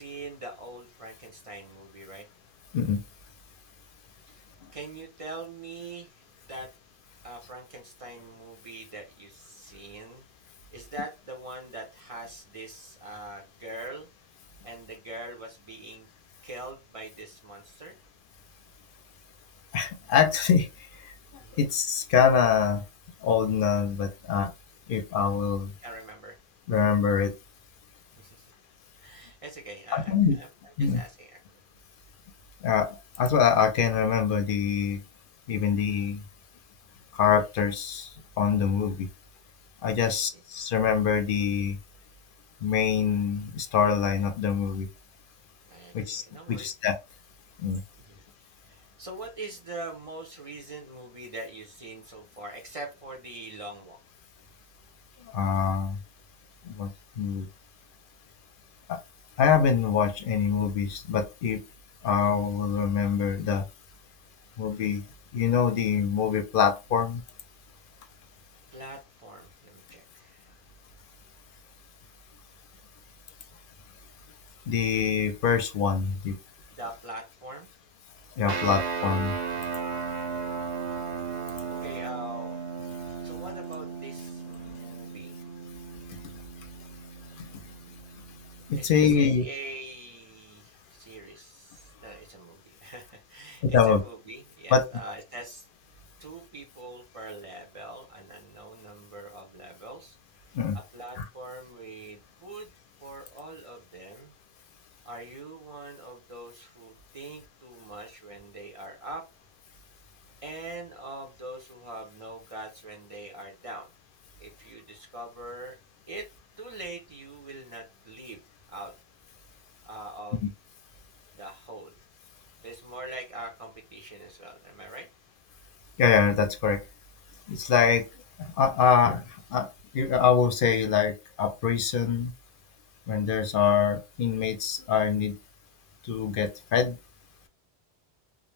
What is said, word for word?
seen the old Frankenstein movie, right? Mm-mm. Can you tell me that uh, Frankenstein movie that you've seen? Is that the one that has this uh, girl, and the girl was being killed by this monster? Actually, it's kind of old now, but uh, if I will I remember. remember it, It's okay. I, I, actually, I'm just asking. uh, as well, I can remember the even the characters on the movie. I just remember the main storyline of the movie, It's which okay. No which is worries. that. Mm. So, what is the most recent movie that you've seen so far, except for the Long Walk? Uh, what movie? I I haven't watched any movies, but if I will remember the movie, you know the movie platform. Platform. Let me check. The first one, the The platform. yeah, platform. Okay. Uh, so, what about this movie? It's Is this a a series? No, it's a movie. it's It's a a, movie. Yes. but Uh, it has two people per level, an unknown number of levels, mm, a platform with food for all of them. Are you one of those who think too much when they are up, and of those who have no guts when they are down? If you discover it too late, you will not live out uh, of mm, the whole. So it's more like a competition as well. Am I right? yeah, yeah, that's correct. It's like uh, uh, uh, you- I will say like a prison when there's our inmates are need to get fed.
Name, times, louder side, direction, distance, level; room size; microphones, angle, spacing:
voice 1, 0.0-2.3 4.3-4.4 4.7-6.7 7.2-14.1 14.6-16.1 16.4-18.0 21.4-21.6 25.8-26.4 28.2-28.5 28.9-30.5 30.8-31.4 40.0-40.4 45.7-46.7 48.1-48.2 48.6-54.0 68.7-70.5 76.7-77.7 81.7-82.6 83.2-85.3 88.7-95.7 96.2-100.2 100.4-102.7 103.0-104.3 105.0-109.2 110.4-113.9 114.4-115.7 116.1-116.3 116.6-118.4 118.7-118.9 119.8-120.4 121.3-121.9 122.6-125.1, right 2 dB, 40° right, 0.5 m, -43 dB
voice 2, 19.7-20.7 21.6-22.8 23.2-24.5 24.9-25.7 26.7-27.3 29.9-30.4 30.8-31.0 32.6-32.9 33.2-35.0 35.5-36.2 37.1-38.1 38.4-39.1 39.8-41.8 42.6-44.9 45.9-46.2 46.5-47.0 47.6-47.8 55.3-56.0 56.6-56.9 57.2-57.5 58.9-59.0 59.4-61.6 62.0-63.6 64.6-65.0 65.3-67.2 74.7-76.4 78.4-79.3 87.4-87.5 88.7-89.4 93.6-94.0 94.7-94.8 100.5-100.8 101.2-101.3 126.0-126.8 127.5-128.0 128.4-129.2 129.5-129.7 129.9-132.3 133.1-135.4 136.0-137.0, left 7 dB, 60° left, 0.6 m, -24 dB
sound 1, 78.5-89.1, right 5 dB, 80° right, 1.0 m, -36 dB
2.4 x 2.1 x 3.1 m
omnidirectional pair, 1.1 m